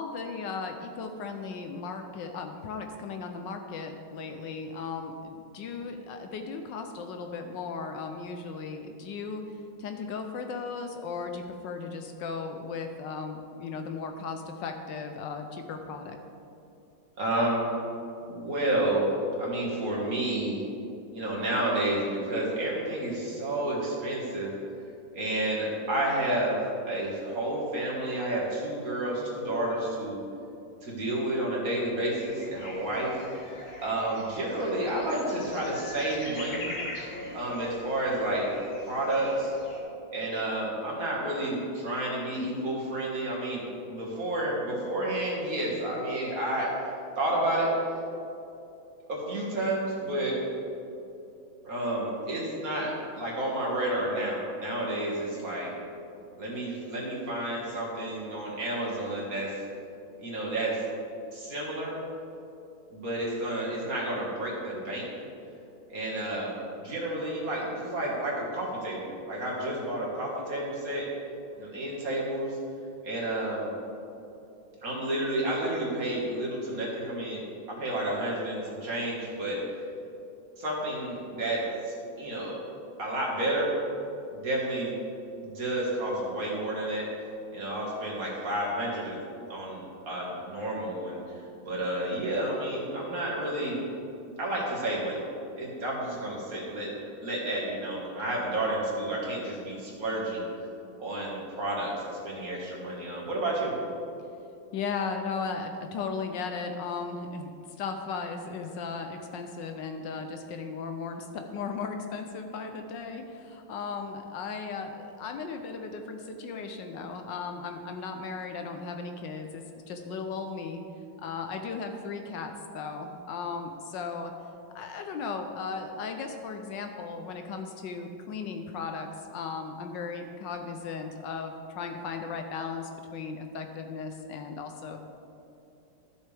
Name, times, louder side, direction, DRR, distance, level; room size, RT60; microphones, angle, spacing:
voice 1, 0.0-9.4 9.8-16.2 104.7-107.5 107.8-120.8 121.2-124.3 124.7-135.0, left 5 dB, 75° left, 5 dB, 1.2 m, -36 dB
voice 2, 17.2-17.7 18.3-19.1 19.4-20.6 21.1-24.5 25.1-30.2 30.8-33.2 33.8-36.7 37.3-38.5 38.8-39.5 40.1-43.6 43.9-46.7 47.2-47.7 49.1-50.4 51.6-55.7 56.4-59.5 60.2-60.8 61.3-62.0 62.9-65.1 65.9-66.6 66.8-71.1 71.5-72.6 73.0-73.7 74.8-79.6 80.6-82.6 83.0-83.8 84.4-84.9 85.4-87.1 87.5-89.2 89.5-91.2 91.6-93.8 94.4-95.2 95.6-96.9 97.2-100.5 101.0-103.7, right 1 dB, 45° right, -4 dB, 2.2 m, -30 dB
sound 1, 32.2-39.8, left 1 dB, 90° left, 2.5 m, -41 dB
12.5 x 7.3 x 3.4 m, 2.7 s
omnidirectional pair, 2.1 m